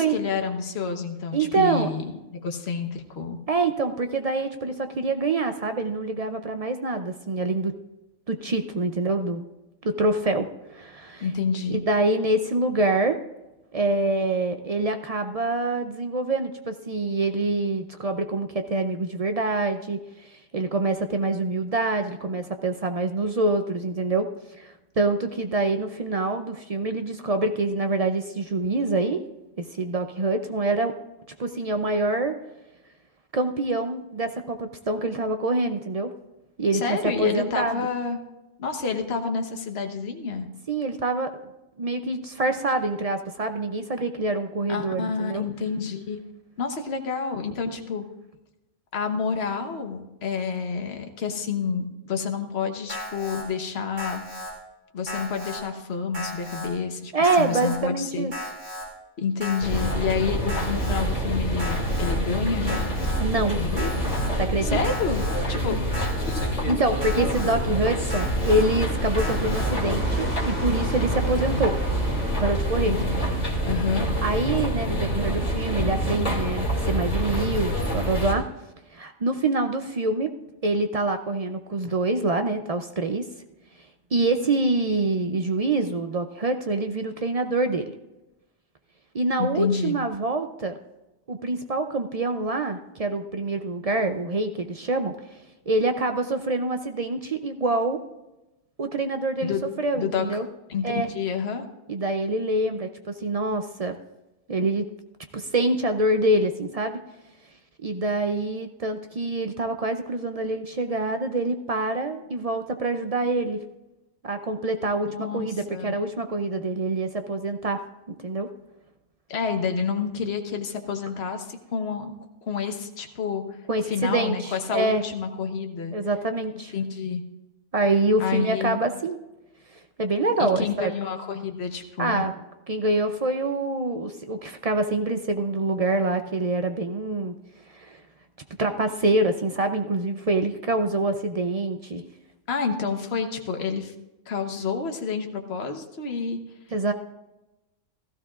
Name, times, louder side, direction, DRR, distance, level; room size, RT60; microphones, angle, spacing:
voice 1, 0.0-3.4 11.2-11.8 36.7-38.2 38.6-40.5 44.7-46.2 46.6-48.0 48.9-54.2 54.9-58.3 59.2-62.9 63.6-63.9 64.6-65.8 67.1-67.3 72.9-74.1 89.4-90.0 99.4-99.6 99.9-100.3 100.7-101.7 115.1-116.0 119.3-122.1 122.4-123.6 123.8-125.9 126.7-127.2 128.2-128.8 130.4-132.2 142.5-143.9 144.3-146.4, left 5 dB, 50° left, 5 dB, 1.3 m, -29 dB
voice 2, 1.3-1.9 3.5-7.7 8.3-9.4 9.8-11.3 11.7-13.2 13.7-20.3 20.5-24.3 24.6-29.2 29.6-30.9 31.4-32.4 33.3-36.1 36.6-37.9 40.7-41.3 41.8-45.4 57.1-58.3 63.2-63.6 64.4-64.8 65.7-65.8 66.3-71.8 72.4-73.0 74.2-78.4 78.9-80.3 80.6-83.3 84.1-87.8 89.1-90.8 91.3-95.1 95.7-98.0 98.8-100.4 100.8-101.1 101.9-104.0 104.5-104.9 105.3-107.0 107.8-113.6 114.2-117.8 118.1-118.5 123.7-125.0 125.9-126.7 127.7-129.2 130.0-130.9 132.0-132.3 132.7-137.3 137.7-138.0 138.6-142.0 146.7-146.9, right 2 dB, 60° right, 7 dB, 0.4 m, -25 dB
Alarm, 52.9-53.4 54.0-54.5 55.1-55.6 56.1-56.7 57.2-57.8 58.3-58.9 59.4-59.9 60.5-61.0 61.6-62.1 62.7-63.2 63.8-64.3 64.8-65.4 65.9-66.5 67.0-67.5 68.1-68.6 69.2-69.7, left 1 dB, 90° right, 4.2 m, -35 dB
sound 1, 59.6-78.3, equal, 25° left, 2.4 m, -26 dB
sound 2, 68.5-73.6, equal, 10° right, 3.2 m, -38 dB
16.0 x 14.5 x 2.4 m, 1.0 s
omnidirectional pair, 1.4 m